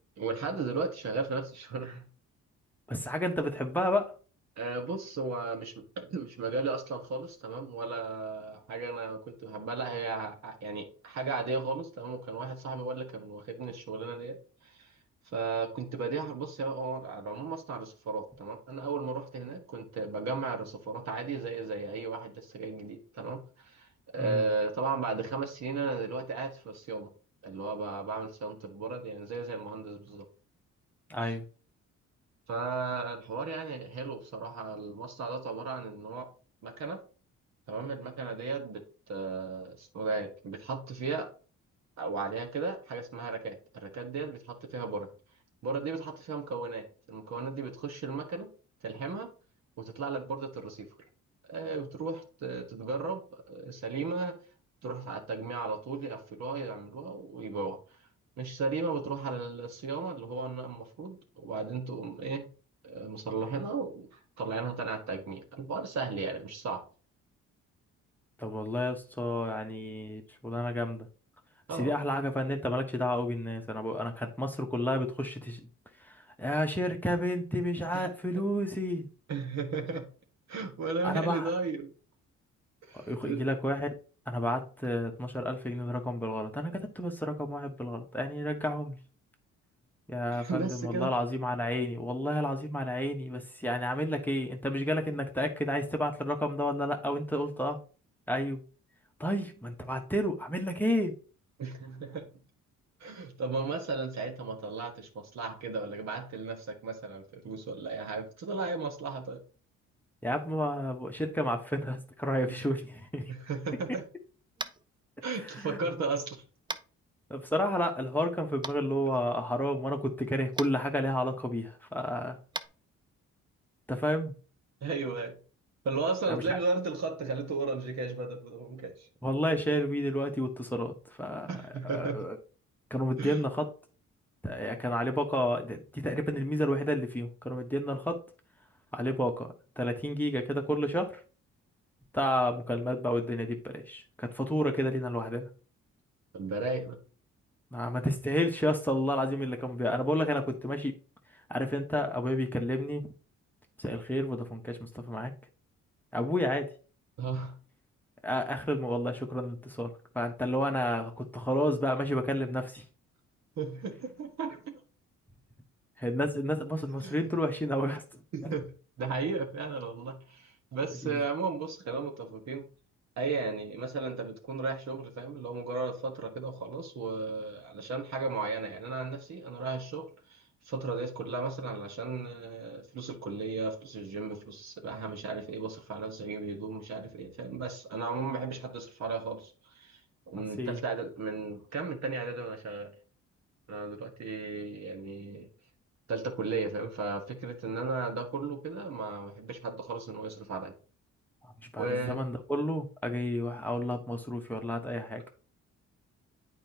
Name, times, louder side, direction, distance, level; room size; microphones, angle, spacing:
voice 1, 0.2-2.0 4.6-14.4 14.6-14.9 15.3-23.9 24.1-27.1 27.4-30.3 32.5-36.3 36.6-37.0 37.7-41.3 42.0-45.1 45.6-48.5 48.8-49.3 49.8-50.9 51.5-54.4 54.8-57.8 58.4-62.5 62.8-66.8 71.7-71.9 77.9-78.1 78.3-78.4 79.3-80.1 80.5-81.9 82.9-83.5 90.3-91.1 101.6-102.3 103.0-109.4 112.5-112.7 113.3-114.0 115.2-116.4 124.8-125.4 125.8-129.1 131.5-132.3 133.2-133.4 146.3-147.0 157.2-157.6 163.6-164.8 167.0-167.1 168.3-168.7 169.0-172.7 173.2-190.0 190.3-192.9 193.7-195.5 196.1-200.7 201.8-202.2, right 4 dB, 60° right, 1.5 m, -35 dB
voice 2, 2.9-4.1 24.2-24.4 31.1-31.4 68.4-71.1 71.7-75.6 76.1-79.1 81.0-81.5 83.1-83.9 84.3-89.0 90.1-97.8 98.3-98.6 99.2-101.1 110.2-113.3 115.6-115.8 117.3-122.4 123.9-124.3 126.3-126.6 129.2-131.5 131.8-132.4 132.9-133.7 134.4-138.2 138.9-139.5 139.8-141.2 142.1-145.5 147.7-151.0 151.5-153.1 153.8-155.3 156.1-156.7 158.2-162.8 166.0-168.6 171.0-171.2 190.6-190.8 201.7-205.2, equal, 5° left, 1.0 m, -31 dB
Tap, 114.6-114.8 116.7-116.9 118.6-118.7 120.5-120.7 122.5-122.7, right 3 dB, 15° right, 0.4 m, -36 dB
8.7 x 4.5 x 2.8 m
cardioid pair, 90°, 30 cm